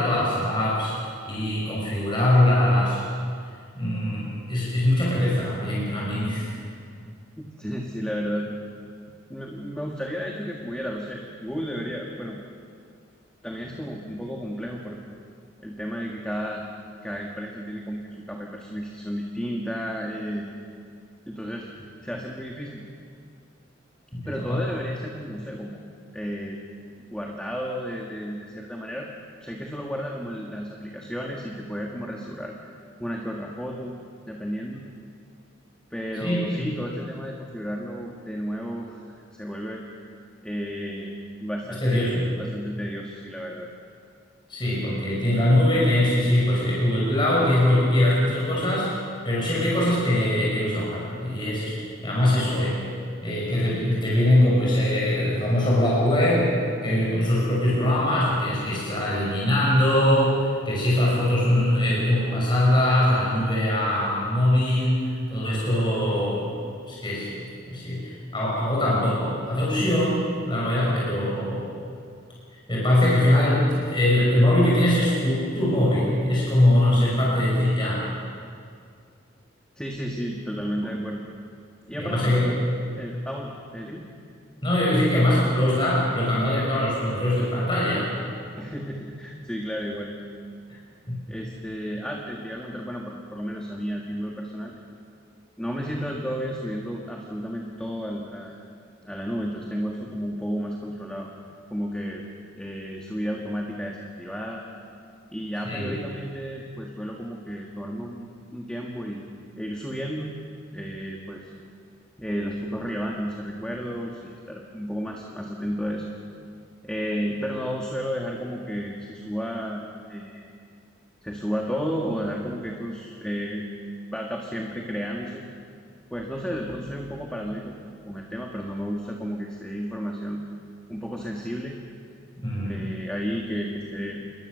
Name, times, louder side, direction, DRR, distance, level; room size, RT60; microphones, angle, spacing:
voice 1, 0.0-3.0 3.8-6.5 24.1-24.6 36.2-36.7 41.8-42.3 44.5-48.9 49.2-51.7 52.0-52.8 53.2-56.5 56.8-66.6 66.9-67.4 67.7-71.7 72.7-78.0 82.0-82.5 84.6-88.1 91.1-91.2 105.6-106.0 132.4-132.9, left 1 dB, 25° left, -6 dB, 5.9 m, -22 dB
voice 2, 7.4-8.5 9.3-12.4 13.4-15.0 15.6-16.7 17.0-20.5 21.3-21.7 22.0-22.8 24.2-25.7 26.1-26.6 27.1-29.1 29.4-32.6 33.0-33.9 34.3-34.8 35.9-39.0 39.4-39.8 40.4-41.1 41.4-43.7 69.7-69.9 79.8-81.2 81.9-82.6 82.9-84.0 88.6-90.2 91.3-94.7 95.6-98.6 99.0-101.3 101.7-102.2 102.5-104.6 105.3-109.2 109.6-110.4 110.7-111.5 112.2-116.0 116.8-119.8 120.1-120.4 121.2-123.7 124.1-125.4 126.1-130.4 130.9-131.8 132.5-134.3, equal, 5° left, -1 dB, 1.8 m, -32 dB
28.5 x 22.0 x 6.7 m, 2.3 s
head